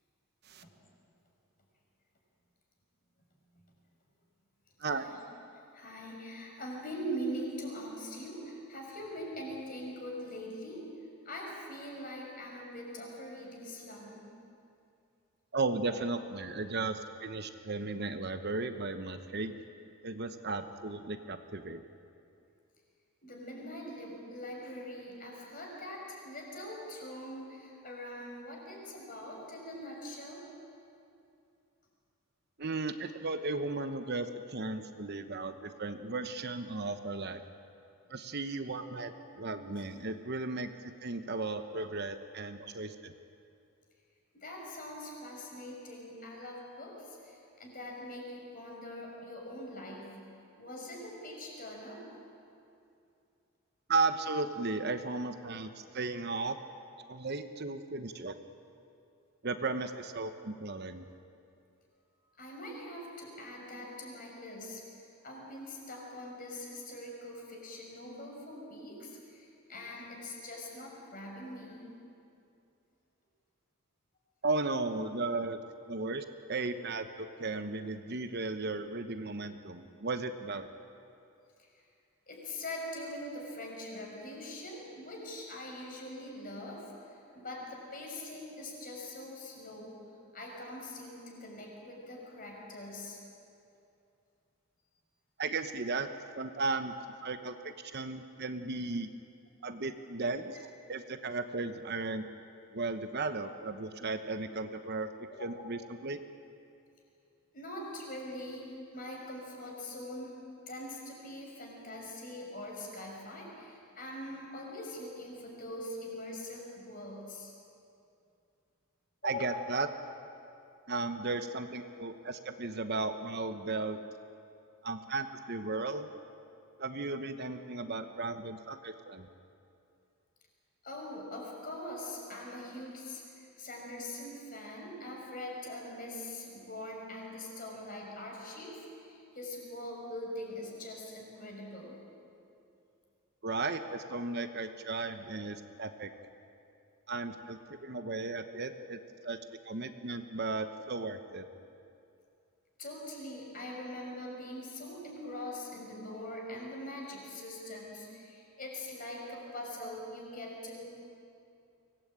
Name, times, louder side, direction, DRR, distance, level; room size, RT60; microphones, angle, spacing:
voice 1, 5.7-10.8 11.3-14.2 23.2-30.4 39.8-39.9 44.3-50.2 50.6-52.0 62.4-64.8 65.2-71.8 81.6-81.7 82.3-90.0 90.3-93.2 105.3-105.7 107.5-110.3 110.7-117.5 119.2-119.6 130.8-141.9 152.8-160.9, left 1 dB, 40° left, -1 dB, 5.7 m, -43 dB
voice 2, 15.5-19.6 20.0-21.8 32.6-37.4 38.1-43.1 53.9-56.6 57.1-58.4 59.4-61.1 74.4-75.6 75.9-80.7 95.4-96.1 96.3-96.9 97.2-99.1 99.6-100.6 100.9-102.3 102.7-106.2 119.2-119.9 120.9-124.0 124.8-126.1 126.8-129.3 143.4-146.1 147.1-149.4 149.7-151.5, right 3 dB, 50° right, 9 dB, 1.0 m, -35 dB
24.5 x 18.5 x 8.8 m, 2.6 s
head